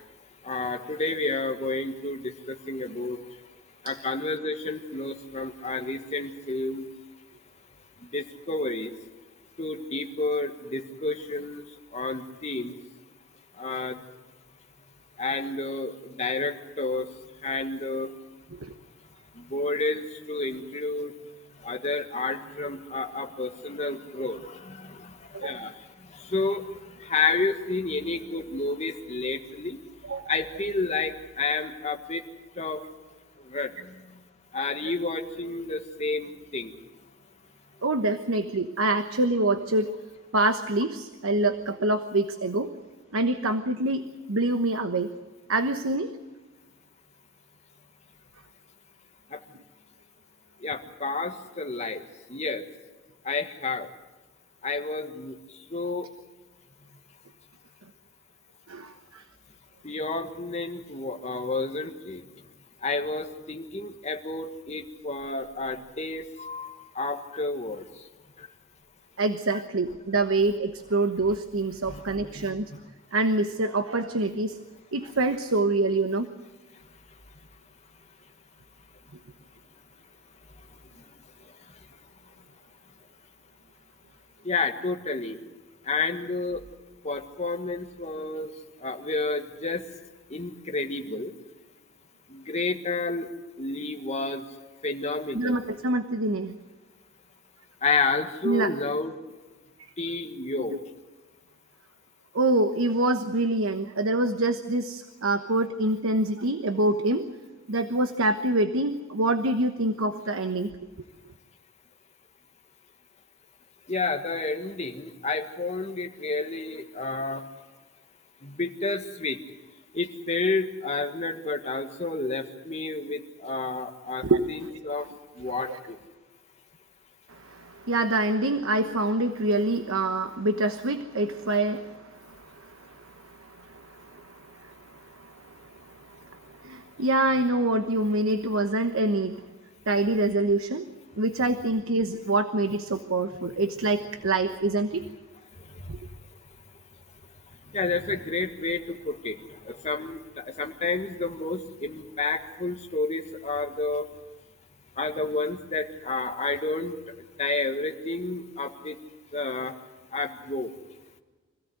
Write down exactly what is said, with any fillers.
Uh, today we are going to discussing about a conversation flows from our recent film discoveries to deeper discussions on themes uh, and uh, directors and uh, borders to include other art from a, a personal growth. Yeah. So, have you seen any good movies lately? I feel like I am a bit of rut. Are you watching the same thing? Oh, definitely. I actually watched Past Leaves a l- couple of weeks ago and it completely blew me away. Have you seen it? Uh, yeah, past lives. Yes, I have. I was so poignant, wa- uh, wasn't it? I was thinking about it for uh, days afterwards. Exactly. The way it explored those themes of connections and missed opportunities, it felt so real, you know. Yeah, totally. And the performance was uh, were just incredible. Greta Lee was ಇದನ್ನ phenomenal. ಮತ್ತೆ ಕೆಲಸ ಮಾಡ್ತಿದ್ದೀನಿ I also ಇಲ್ಲ loved Tio. Oh, he was brilliant. There was just this uh, quote intensity about him that was captivating. What did you think of the ending? Yeah, the ending I found it really uh, bittersweet. It felt earned, but also left me with uh, a sense of what if. Yeah, the ending I found it really uh, bittersweet. It felt yeah, I know what you mean. It wasn't a neat, tidy resolution, which I think is what made it so powerful. It's like life, isn't it? Yeah, that's a great way to put it. Uh, Some sometimes the most impactful stories are the are the ones that uh, I don't tie everything up with uh, a bow.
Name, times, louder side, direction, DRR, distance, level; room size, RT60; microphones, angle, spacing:
voice 1, 0.4-3.4 3.8-6.9 8.0-8.9 9.6-12.7 13.5-14.0 15.2-18.1 19.3-21.1 21.5-29.8 30.3-32.2 32.5-32.9 33.4-34.2 34.5-36.8 49.3-49.4 50.6-52.6 53.2-53.9 54.6-56.1 59.8-62.3 62.8-68.1 68.4-68.5 71.9-72.9 80.9-81.0 81.4-81.8 84.4-85.4 85.8-86.6 87.0-89.8 90.3-91.3 92.3-93.3 93.6-94.5 94.8-95.6 97.8-99.1 100.0-100.8 113.9-117.5 118.4-119.4 119.9-126.0 145.6-146.2 147.6-154.1 154.9-157.0 157.4-159.0 159.3-159.8 160.1-160.7, left 3 dB, 30° left, 5 dB, 1.6 m, -30 dB
voice 2, 25.3-25.7 30.0-30.3 37.8-39.9 40.3-42.7 43.1-45.1 45.5-46.1 58.7-59.2 69.2-72.7 73.1-74.6 74.9-76.3 95.3-96.5 98.4-98.7 102.3-107.3 107.7-110.7 124.2-124.5 125.7-125.8 127.3-139.4 139.9-140.9 141.2-145.0 145.9-146.0, right 2 dB, 85° right, 8 dB, 1.1 m, -26 dB
25.5 x 16.5 x 8.0 m, 1.3 s
head